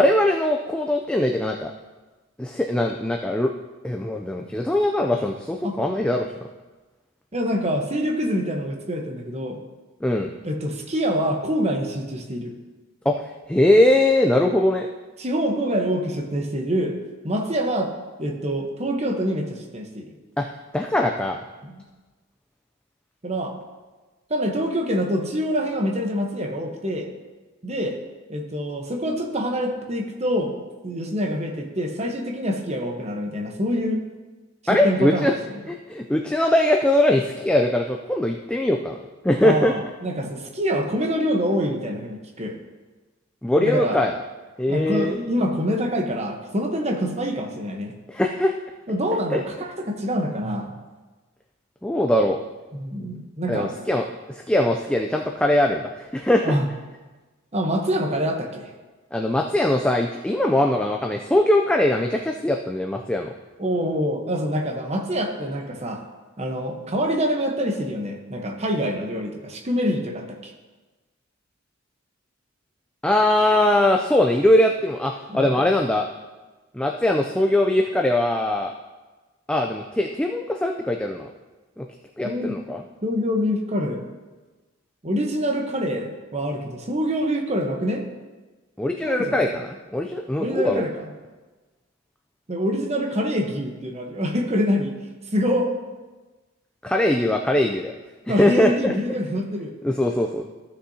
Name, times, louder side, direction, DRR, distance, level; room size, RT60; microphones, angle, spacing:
voice 1, 0.0-1.7 2.4-3.5 3.8-6.3 10.0-10.3 13.1-14.9 20.4-20.5 20.7-21.4 34.7-35.3 35.7-39.7 43.4-44.1 44.6-45.2 48.1-48.5 49.3-49.4 51.8-52.4 53.5-56.6 59.1-63.3 73.0-76.1 76.7-78.7 79.5-81.3 81.8-81.9 82.2-82.8 88.8-90.8 96.8-97.9 98.3-99.2 99.8-100.5, left 1 dB, 5° left, 2 dB, 0.3 m, -21 dB
voice 2, 7.3-9.6 10.4-12.5 15.2-16.9 17.2-17.9 18.2-20.1 21.6-21.8 23.2-23.5 24.3-27.1 27.6-28.0 28.3-30.6 30.8-34.0 34.7-35.6 39.4-42.6 43.6-44.0 44.7-47.9 48.9-50.7 52.7-53.7 56.4-56.7 57.5-58.7 63.6-66.0 66.4-70.5 75.3-75.7 82.2-82.6 83.0-84.1 85.0-88.1 89.0-89.5 90.4-91.1 92.5-94.9 95.3-95.7 98.3-99.7, equal, 30° right, 3 dB, 1.0 m, -25 dB
14.5 x 6.5 x 2.8 m, 1.2 s
head